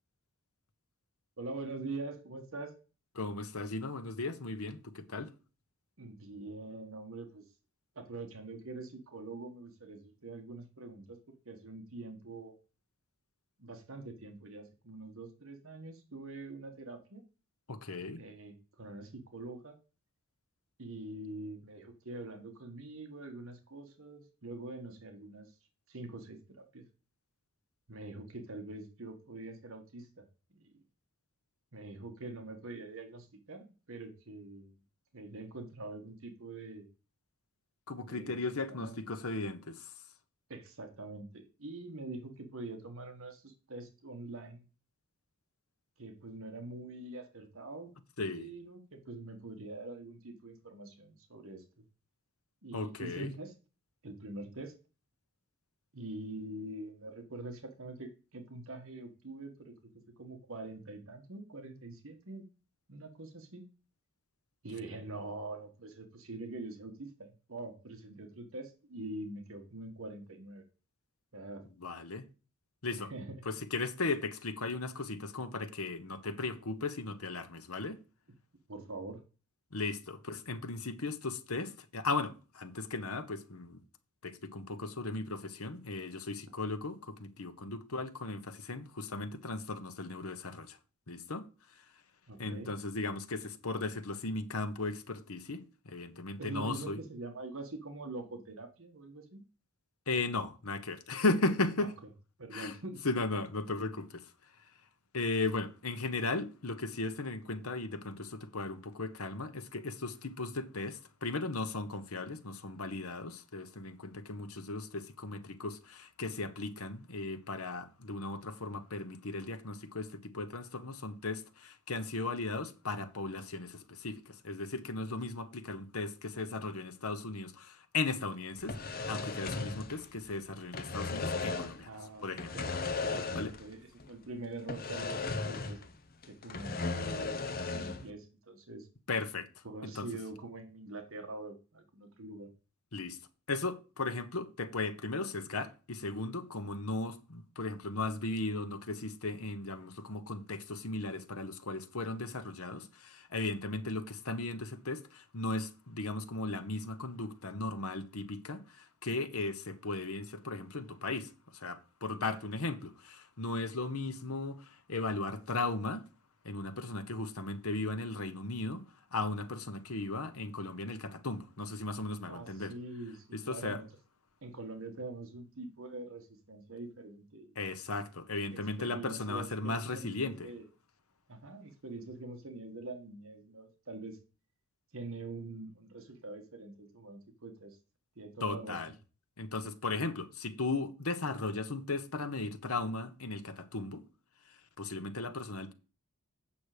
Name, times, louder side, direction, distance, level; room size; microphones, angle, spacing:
voice 1, 1.4-2.7 6.0-7.4 7.9-12.5 13.6-17.2 18.1-19.8 20.8-25.5 25.9-26.8 27.9-30.1 30.6-30.8 31.7-34.8 35.1-36.9 38.0-39.0 40.5-44.6 46.0-47.9 48.2-51.6 52.6-53.5 54.0-54.7 55.9-59.7 60.2-62.4 62.9-63.6 64.6-70.6 71.3-71.6 72.9-73.4 78.7-79.2 92.3-92.7 96.4-99.4 101.8-101.9 102.4-103.0 131.8-132.2 132.5-133.8 134.1-135.8 136.2-138.9 139.6-142.5 172.3-173.9 174.4-177.5 178.5-180.6 181.3-184.2 184.9-187.8 188.2-188.8, right 2 dB, 65° right, 1.5 m, -44 dB
voice 2, 3.2-5.3 17.7-18.2 37.9-39.9 48.2-48.5 52.7-53.3 71.8-72.2 72.8-73.1 73.4-78.0 79.7-83.8 84.2-90.8 91.1-91.5 92.4-97.0 100.1-101.9 102.5-102.7 103.0-104.2 105.1-131.9 132.2-132.5 133.3-133.5 139.1-140.1 142.9-143.2 143.5-166.1 166.4-168.8 169.1-172.7 173.3-173.8 177.6-180.5 188.4-188.9 189.4-194.0 194.8-195.7, left 3 dB, 75° left, 1.1 m, -36 dB
sound 1, 128.6-130.3 130.6-131.8 132.3-133.7 134.0-134.1 134.7-135.9 136.2-138.1, left 3 dB, 40° left, 1.0 m, -36 dB
8.5 x 6.2 x 5.0 m
head